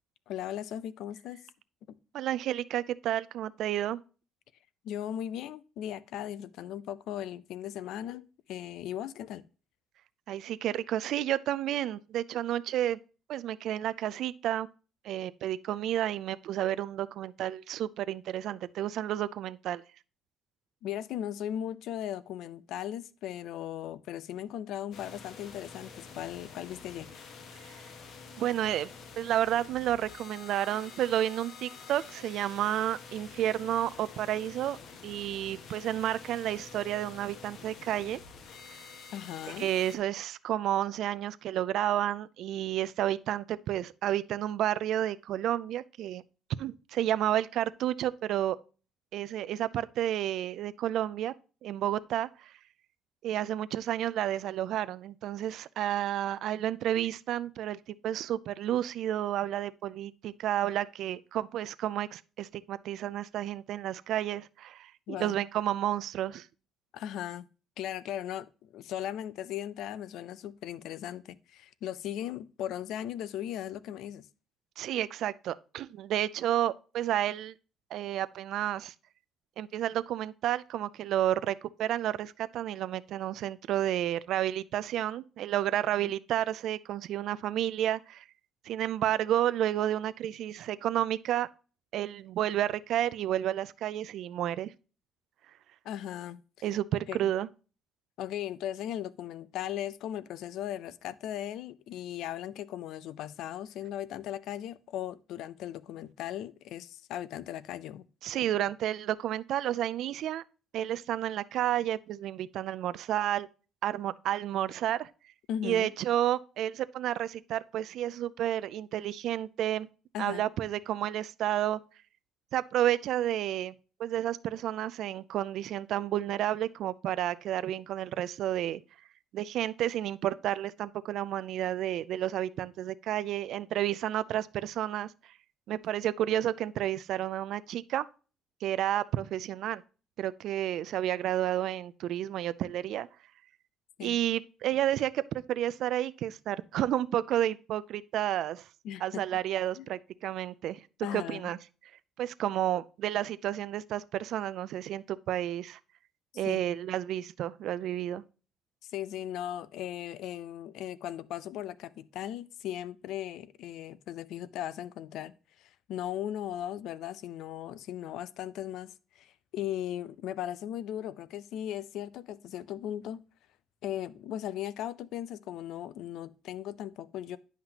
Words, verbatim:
Hola, hola Sofi, ¿cómo estás? Hola Angélica, ¿qué tal? ¿Cómo te ha ido? Yo muy bien, de acá disfrutando un poco el fin de semana. Eh, ¿y vos qué tal? Ay, sí, qué rico. Sí, yo también. De hecho, anoche pues me quedé en la casita, eh, pedí comida y me puse a ver un documental súper interesante. ¿Te gustan los documentales? Vieras que no soy mucho de documentales, pero, pero sí me he encontrado un par bastante interesantes. ¿Cuál, cuál viste ayer? Bueno, eh, pues la verdad me lo recomendaron, pues lo vi en un TikTok, se llama Infierno o Paraíso y pues enmarca en la historia de un habitante de calle. Ajá, Eh, Eso es como once años que lo graban y este habitante pues habita en un barrio de Colombia que se llamaba El Cartucho, pero ese- esa parte de, de Colombia, en Bogotá, eh, hace muchos años la desalojaron. Entonces a, a él lo entrevistan, pero el tipo es súper lúcido, habla de política, habla que co- pues cómo ex- estigmatizan a esta gente en las calles y los wow. ven como monstruos. Ajá, claro, claro, no, solamente así de entrada me suena súper interesante. Lo siguen por once años de su vida, es lo que me dices. Sí, exacto. De hecho, pues a él eh, apenas empieza el documental, como que lo recuperan, lo rescatan y lo meten a un centro de rehabilitación. Él logra rehabilitarse, consigue una familia. Sin embargo, luego de una crisis económica, él vuelve a recaer y vuelve a las calles y muere. Ajá, Es súper ok. crudo. Ok, entonces en el documental es como el proceso de rescate de él y hablan que como de su pasado siendo habitante de la calle o durante el documental es habitante de la calle. O, Sí, o- durante el documental, o sea, inicia él estando en la calle, pues lo invitan a almorzar, armo- a almorzar, y de Ujú, hecho él se pone a recitar, pues sí, es súper inteligente, ajá, habla pues de cómo el Estado se aprovecha de, pues, de esas personas en condición tan vulnerable como para quedar bien con el resto de, de gente, sin importarles tampoco la humanidad de, de los habitantes de calle. Entrevistan a otras personas. Me pareció curioso que entrevistaron a una chica que era profesional. Creo que se había graduado en turismo y hotelería. sí. Y ella decía que prefería estar ahí que estar con un poco de hipócritas asalariados prácticamente. ¿Tú qué Ajá, opinas? Pues como de la situación de estas personas, no sé si en tu país sí. eh, lo has visto, lo has vivido. Sí, sí, no, eh, en, eh, cuando paso por la capital siempre, eh, pues de fijo te vas a encontrar, no uno o dos, ¿verdad? Sino, sino bastantes más. Y me parece muy duro, creo que sí, es cierto que hasta cierto punto, eh, pues al fin y al cabo tú piensas como no, no tengo tampoco yo.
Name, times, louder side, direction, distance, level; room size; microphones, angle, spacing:
voice 1, 0.3-1.4 4.8-9.4 20.8-27.1 39.1-39.7 65.1-65.3 66.9-67.5 67.8-74.3 86.0-86.1 95.8-96.7 97.1-97.2 98.2-108.0 115.5-115.9 120.1-120.4 144.0-144.2 148.8-149.2 149.8-149.9 151.0-151.5 156.5-156.6 158.8-165.3 165.6-173.2 173.8-177.4, left 11 dB, 80° left, 0.5 m, -38 dB
voice 2, 2.1-4.0 10.3-13.0 13.3-14.7 15.0-19.8 27.6-27.8 28.4-28.9 29.2-34.8 35.0-38.2 38.7-38.8 39.6-46.2 46.6-48.6 49.1-51.3 51.6-52.6 53.2-66.5 74.8-77.5 77.9-78.9 79.6-88.2 88.6-91.5 91.9-94.7 96.6-97.5 108.2-110.4 110.7-113.5 113.8-115.1 115.6-119.9 120.2-121.8 122.5-128.8 129.3-135.4 135.7-138.1 138.6-139.8 140.2-143.1 144.0-145.2 145.5-148.7 149.0-150.9 151.1-151.6 152.2-155.8 156.4-158.2, right 12 dB, 70° right, 0.3 m, -31 dB
sound 1, 24.9-40.0, left 5 dB, 65° left, 1.4 m, -48 dB
9.5 x 5.7 x 2.8 m
cardioid pair, 130°, 0 cm